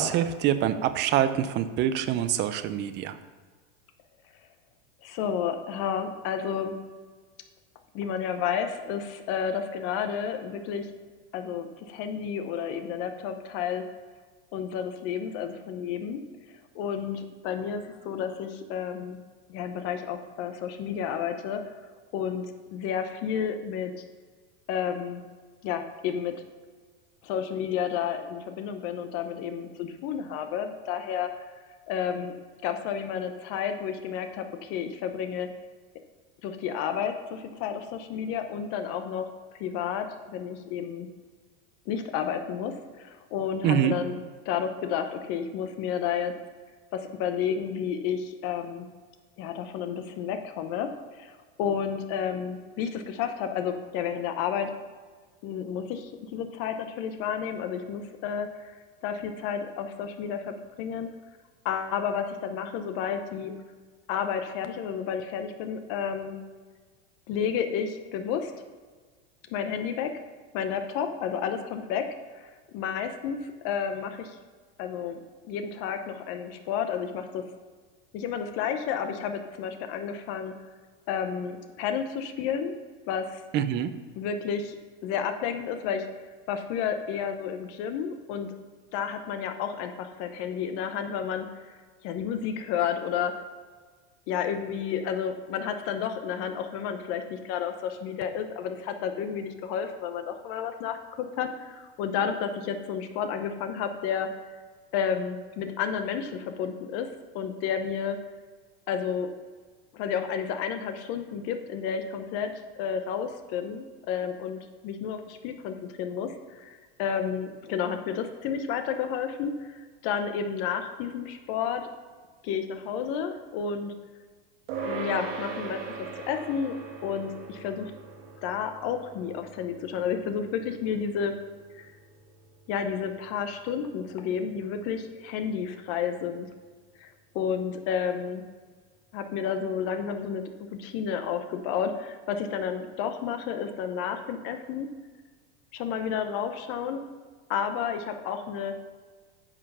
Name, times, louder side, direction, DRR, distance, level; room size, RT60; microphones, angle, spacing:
voice 1, 0.0-3.2 43.6-44.0 83.5-83.9, right 10 dB, 35° right, 11 dB, 0.6 m, -25 dB
voice 2, 5.0-6.7 7.9-10.9 11.3-13.8 14.5-16.2 16.7-19.2 19.5-21.6 22.1-22.5 22.7-23.9 24.7-25.2 25.6-26.3 27.2-31.3 31.9-32.3 32.6-35.5 36.4-39.3 39.6-41.1 41.9-44.1 44.4-46.3 46.9-48.9 49.4-54.7 55.4-58.7 59.0-61.1 61.6-63.5 64.1-66.4 67.3-68.5 69.5-70.1 70.5-72.1 72.3-73.4 73.6-74.4 74.8-75.2 75.5-77.4 78.1-80.5 81.1-82.7 83.1-83.4 84.2-84.8 85.0-86.1 86.5-88.5 88.9-91.5 92.0-93.3 94.3-104.3 104.9-107.1 107.3-108.2 108.9-109.3 109.9-112.5 112.8-121.8 122.4-123.9 124.8-126.8 127.0-127.9 128.4-131.3 131.8-131.9 132.7-136.5 137.0-137.1 137.3-138.4 139.1-140.4 140.7-144.9 145.7-147.0 147.5-148.8, left 7 dB, 50° left, 7 dB, 0.9 m, -31 dB
sound 1, 124.7-134.4, right 5 dB, 75° right, 2.5 m, -41 dB
9.9 x 5.7 x 5.5 m, 1.5 s
supercardioid pair, 130°, 30 cm